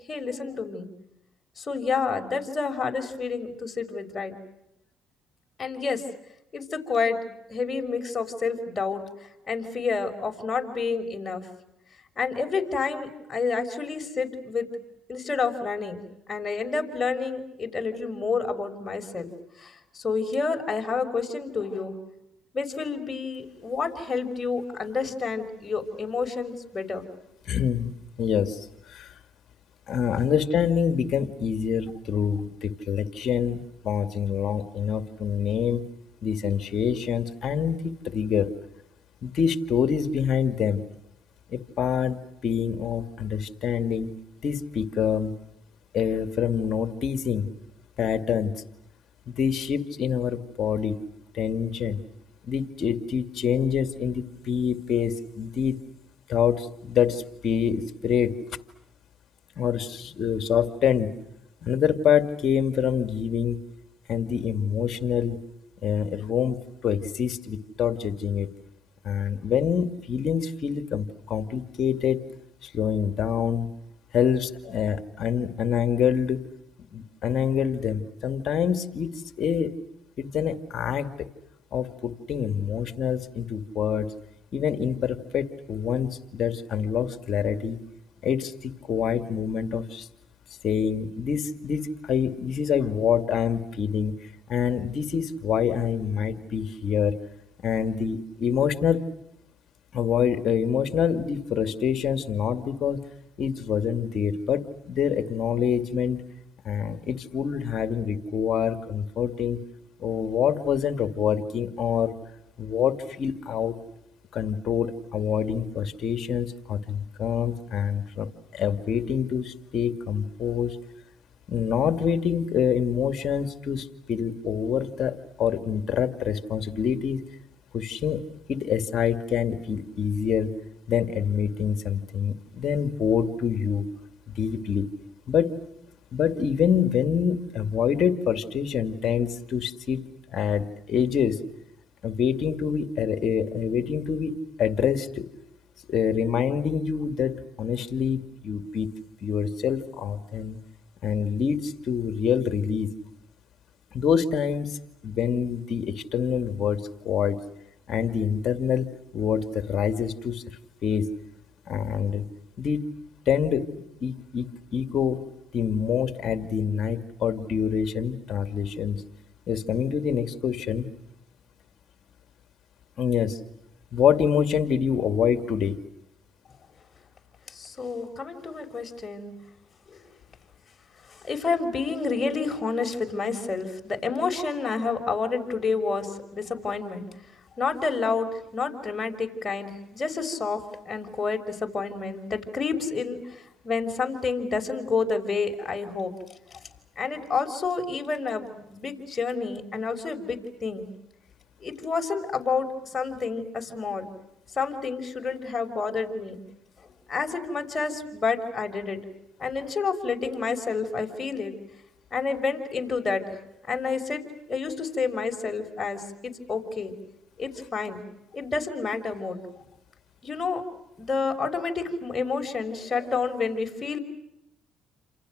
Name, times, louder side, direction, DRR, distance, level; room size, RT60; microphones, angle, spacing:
voice 1, 0.1-0.9 1.6-4.4 5.6-6.0 6.5-7.2 7.5-11.5 12.2-14.7 15.1-16.0 16.3-19.3 19.6-22.0 22.5-27.1 177.5-179.3 179.9-180.0 181.1-187.1 187.6-196.1 196.5-196.6 197.0-200.9 201.6-204.1 204.6-206.4 206.8-209.0 209.4-211.5 212.1-213.4 213.7-214.2 214.5-216.9 217.4-218.0 218.3-219.4 220.2-220.6 221.0-224.0, left 4 dB, 35° left, 4 dB, 5.8 m, -29 dB
voice 2, 27.5-27.9 28.2-29.1 29.9-35.8 36.2-38.5 39.2-40.8 41.5-45.3 45.9-47.5 48.0-48.6 49.3-51.0 51.3-52.0 52.4-55.8 56.3-58.4 59.6-61.2 61.6-63.6 64.1-65.4 65.8-68.5 69.0-72.3 72.6-73.8 74.1-76.5 76.9-79.1 79.4-79.7 80.2-81.1 81.7-84.1 84.5-87.9 88.2-90.1 90.6-94.1 94.5-97.1 97.6-99.0 99.9-103.0 103.4-106.3 106.6-109.6 110.0-112.2 112.6-113.8 114.3-120.8 121.5-127.2 127.7-128.2 128.5-130.5 130.9-133.8 134.4-134.9 135.3-135.5 136.1-140.1 140.3-141.4 142.0-145.3 145.9-148.9 149.2-150.6 151.0-152.9 153.9-154.8 155.0-157.4 157.9-160.4 160.8-161.1 161.7-162.3 162.6-162.8 163.3-165.2 165.5-169.0 169.5-170.9 173.0-173.4 173.9-175.8, left 8 dB, 60° left, 8 dB, 2.4 m, -26 dB
29.0 x 28.0 x 6.5 m, 0.84 s
supercardioid pair, 70°, 0 cm